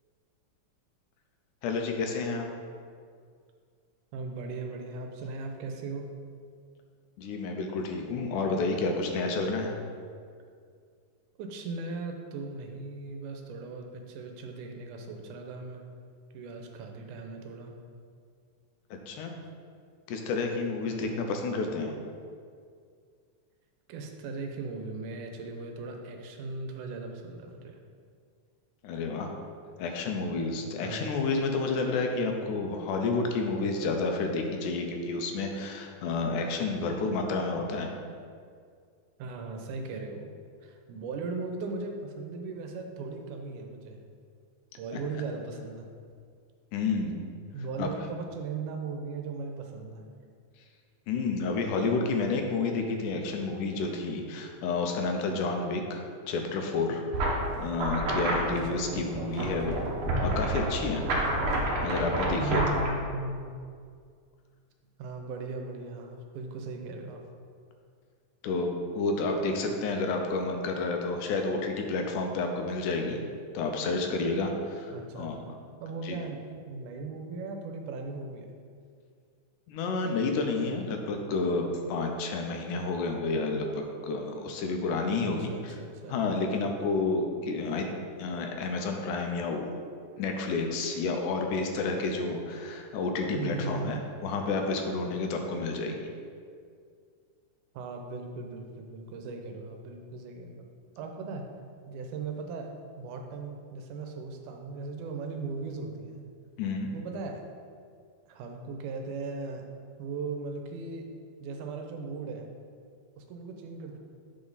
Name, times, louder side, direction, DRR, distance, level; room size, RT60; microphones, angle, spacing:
voice 1, 1.6-2.5 7.2-9.7 19.1-19.3 20.1-21.9 28.8-29.3 29.8-37.9 46.7-47.3 47.8-47.9 51.1-57.0 57.6-59.8 60.2-61.0 61.8-62.6 68.4-73.2 73.5-75.4 76.0-76.2 79.7-85.7 86.1-87.9 88.2-89.7 90.2-96.0 106.6-106.9, left 3 dB, 80° left, 3 dB, 2.2 m, -30 dB
voice 2, 4.1-6.1 8.8-8.9 11.4-15.9 16.3-17.8 20.9-21.3 23.9-27.8 30.8-31.2 39.2-40.3 40.6-44.0 44.8-45.9 47.5-50.1 58.5-59.3 62.4-63.6 65.0-67.2 74.9-78.5 85.2-86.2 93.3-94.0 97.7-100.7 101.0-101.5 101.9-102.7 103.0-106.2 106.9-107.4 108.3-109.7 110.0-111.1 111.4-112.5 113.2-114.0, right 3 dB, 85° right, 3 dB, 2.2 m, -38 dB
sound 1, 57.1-62.9, right 1 dB, 65° right, 1.4 m, -29 dB
7.6 x 5.0 x 4.0 m, 2.2 s
omnidirectional pair, 3.6 m